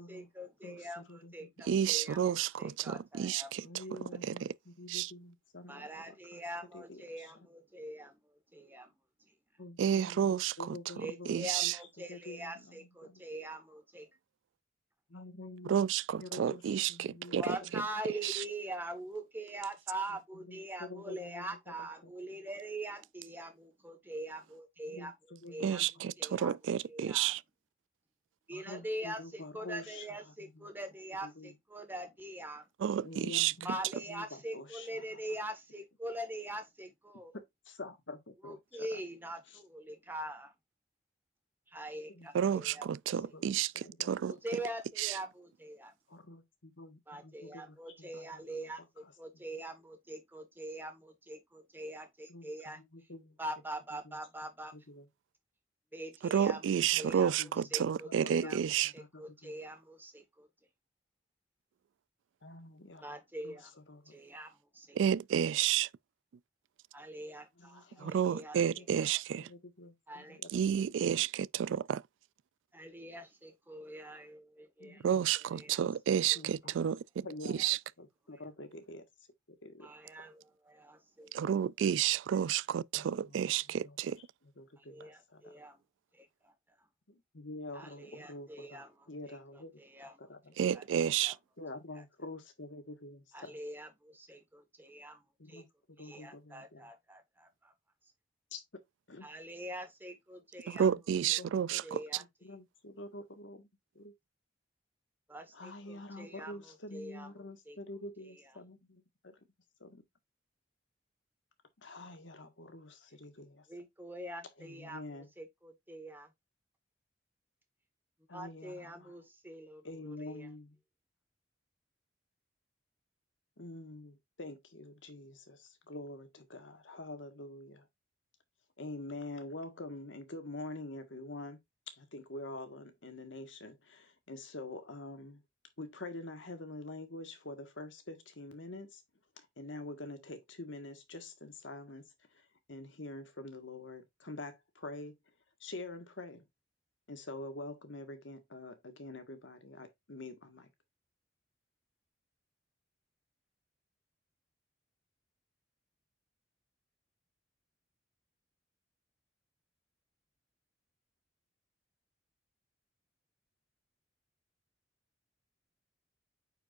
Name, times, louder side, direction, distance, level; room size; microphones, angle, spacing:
voice 1, 0.0-3.5 5.7-8.2 8.5-8.9 11.0-14.1 17.3-25.1 25.5-25.8 26.2-26.5 26.9-27.4 28.5-32.7 33.6-37.3 38.4-40.5 41.7-42.9 44.3-45.9 47.1-52.8 53.4-54.7 55.9-56.6 57.0-57.3 57.7-58.6 58.9-60.5 63.0-63.7 64.1-65.0 66.9-68.6 69.1-69.2 70.1-70.4 72.7-75.1 75.5-75.8 79.8-81.3 84.8-85.8 86.1-86.5 87.7-89.1 89.8-90.1 90.7-90.8 91.2-91.3 93.3-95.2 95.5-95.7 96.0-97.7 99.2-100.9 101.8-102.2 105.3-107.3 107.7-107.8 113.7-116.3 118.3-120.5, right 1 dB, 10° right, 1.7 m, -43 dB
voice 2, 0.6-1.5 3.6-6.4 6.7-7.3 9.6-11.7 12.1-13.2 15.1-15.9 16.2-16.6 16.9-17.4 20.5-22.4 24.9-26.0 28.5-30.7 31.2-31.5 33.0-33.8 34.1-35.2 37.3-39.0 39.5-39.6 42.1-42.6 43.2-43.5 43.8-44.3 46.1-48.4 49.3-49.4 52.3-52.5 52.8-53.4 54.1-54.2 54.7-55.1 56.9-57.1 57.4-57.7 58.0-58.6 58.8-59.6 62.4-63.2 63.4-64.2 67.6-68.2 68.8-69.1 69.5-70.9 71.1-71.2 74.8-75.2 76.3-76.9 77.2-77.6 78.0-79.0 79.6-79.9 82.9-83.4 83.8-84.0 84.6-85.6 87.1-89.8 90.2-90.6 91.6-93.6 95.4-95.7 96.0-96.9 98.5-98.6 99.1-99.3 101.4-101.8 102.4-103.7 104.0-104.1 105.5-109.4 109.8-110.0 111.8-113.7 114.6-115.3 118.3-119.2 119.8-120.8 123.6-127.9 128.8-131.6 131.9-135.4 135.8-139.0 139.4-142.0 142.3-142.4 142.7-145.2 145.6-146.5 147.1-150.7, left 2 dB, 85° left, 1.7 m, -47 dB
voice 3, 1.6-4.5 4.9-5.1 9.8-11.8 15.6-17.8 18.2-18.4 25.6-27.4 32.8-33.5 42.3-44.4 45.0-45.2 56.2-58.9 64.9-65.9 68.0-69.5 70.5-72.0 75.0-77.8 81.3-84.2 90.6-91.4 100.7-102.2, right 9 dB, 80° right, 0.3 m, -31 dB
9.0 x 4.8 x 2.6 m
head